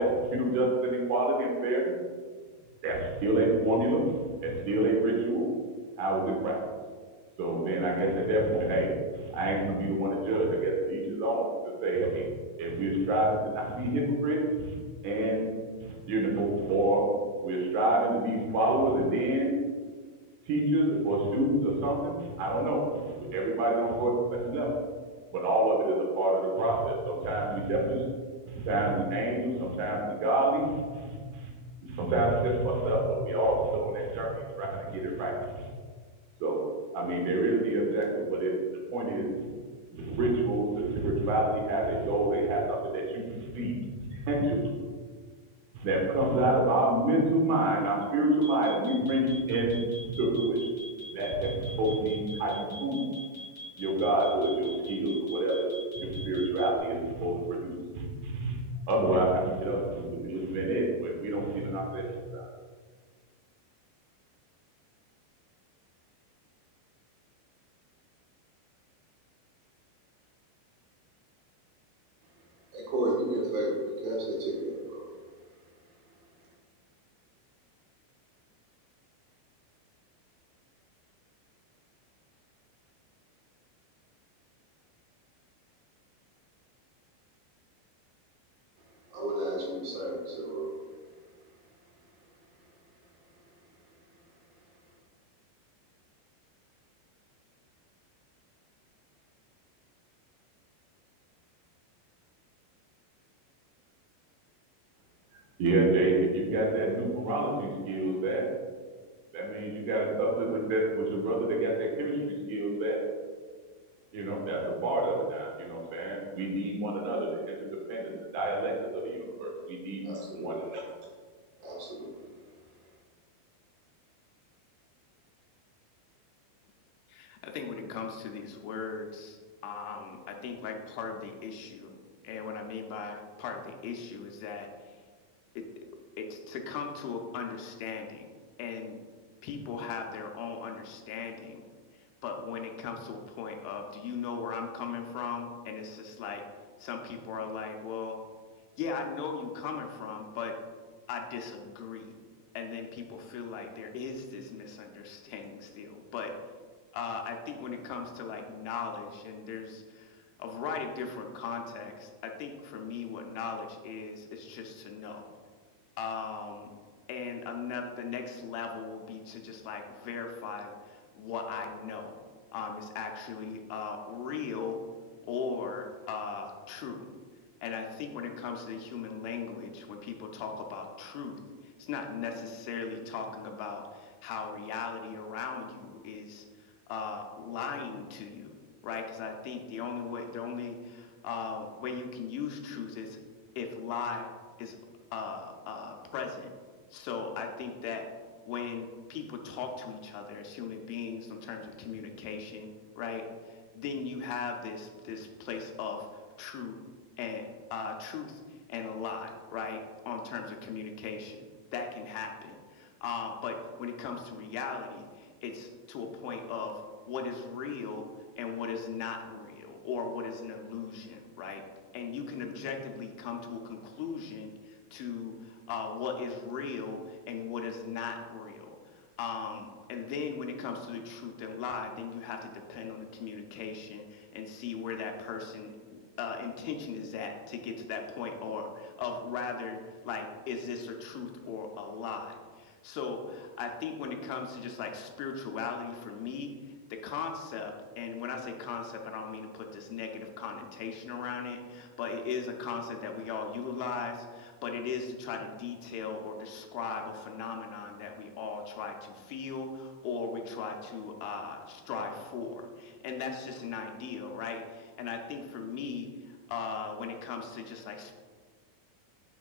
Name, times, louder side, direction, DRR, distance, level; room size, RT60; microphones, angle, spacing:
voice 1, 0.0-1.9 2.8-5.5 6.0-6.6 7.4-8.9 9.1-11.5 11.8-12.2 12.6-14.8 15.0-15.5 15.8-17.1 17.4-19.6 20.5-24.7 25.3-28.0 28.5-31.5 31.8-35.7 36.4-36.6 36.9-38.5 38.9-39.3 39.9-44.7 45.8-50.6 51.1-53.0 53.8-55.7 56.0-62.5 105.6-108.4 109.3-113.0 114.1-120.0 120.4-120.8, right 1 dB, 85° right, -1 dB, 3.8 m, -28 dB
sound 1, 48.4-56.8, equal, 45° left, 1.5 m, -43 dB
voice 2, 72.7-75.0 89.1-90.7 120.0-120.8 121.6-122.1, right 1 dB, 70° right, -4 dB, 3.0 m, -32 dB
voice 3, 127.1-132.0 132.2-135.0 135.6-135.7 136.2-138.3 138.6-139.0 139.4-141.6 141.9-146.5 146.8-148.2 148.8-150.6 151.1-152.1 152.6-156.4 156.9-165.2 166.0-166.7 167.1-172.2 172.5-174.8 175.2-177.1 177.6-186.5 186.9-188.6 188.8-193.2 193.6-194.3 194.6-194.8 195.1-196.5 196.9-198.1 198.5-202.7 203.0-206.8 207.2-211.5 211.7-216.8 217.1-218.1 218.4-221.6 221.9-268.1, left 5 dB, 80° left, 3 dB, 2.9 m, -38 dB
9.2 x 6.0 x 2.3 m, 1.5 s
omnidirectional pair, 5.5 m